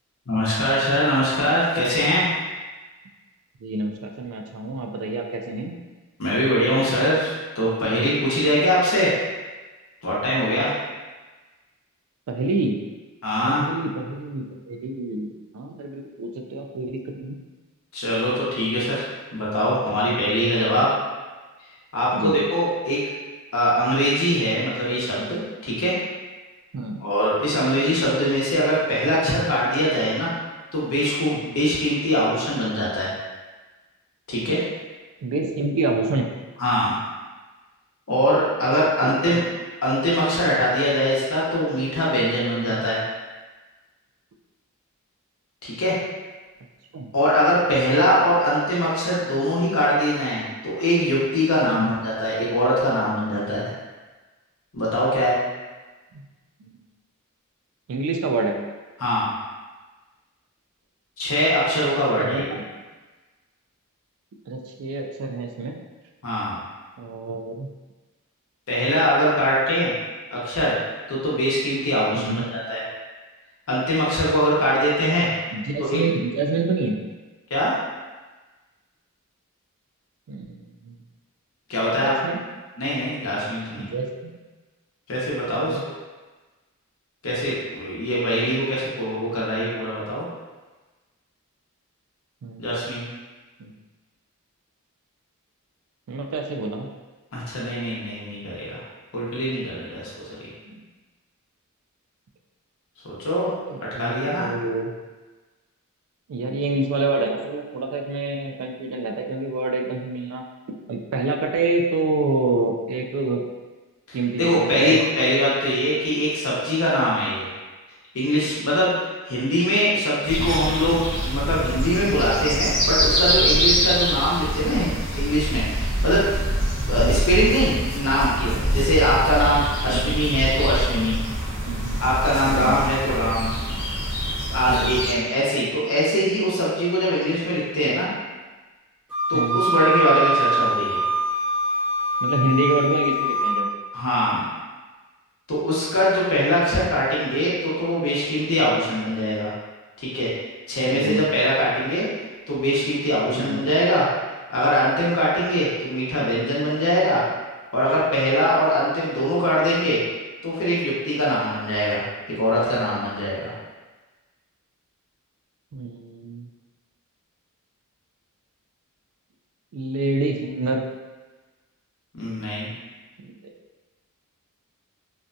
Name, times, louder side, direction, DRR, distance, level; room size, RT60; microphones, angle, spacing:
voice 1, 0.3-2.3 6.2-9.1 10.0-10.7 13.2-13.6 17.9-19.0 19.3-20.9 21.9-23.1 23.5-26.0 27.0-30.3 30.7-33.1 34.3-34.6 36.6-37.0 38.1-39.4 39.8-43.0 45.6-46.0 47.1-53.7 54.7-55.4 59.0-59.3 61.2-62.4 66.2-66.6 68.7-69.9 70.3-70.8 71.1-72.8 73.7-75.3 75.8-76.0 77.5-77.7 81.7-82.4 82.8-83.9 85.1-85.8 87.2-90.3 92.6-93.1 97.3-98.8 99.1-100.3 103.0-103.5 104.0-104.5 114.1-117.5 118.1-126.3 126.9-131.2 132.0-133.5 134.5-138.1 139.3-141.0 143.9-144.4 145.5-149.5 150.0-150.3 150.7-152.1 152.5-154.1 154.5-157.2 157.7-160.0 160.4-162.0 162.4-163.5 172.1-172.7, equal, 70° left, -6 dB, 0.8 m, -22 dB
voice 2, 3.6-5.8 12.3-12.8 13.5-17.4 22.1-22.3 26.7-27.0 31.4-31.5 35.2-36.3 39.0-39.4 42.7-42.8 46.9-47.1 51.7-51.9 56.1-56.2 56.6-56.7 57.9-58.6 62.2-62.6 64.5-65.8 67.0-67.7 72.1-72.5 75.5-77.0 80.3-81.0 82.0-82.4 83.8-84.3 85.5-85.8 92.4-92.6 93.6-93.7 96.1-96.9 100.7-100.8 103.7-104.9 106.3-113.5 114.1-115.0 127.0-127.2 129.9-130.1 131.6-132.0 132.4-132.8 134.7-134.9 139.3-139.6 142.2-143.7 150.9-151.2 153.4-153.6 165.7-166.5 169.7-170.8 173.2-173.5, right 3 dB, 70° right, 3 dB, 0.3 m, -27 dB
sound 1, 120.3-135.1, equal, 20° left, 0.8 m, -24 dB
Wind instrument woodwind instrument, 139.1-143.6, right 1 dB, 5° right, 1.0 m, -22 dB
2.6 x 2.2 x 2.5 m, 1.2 s
head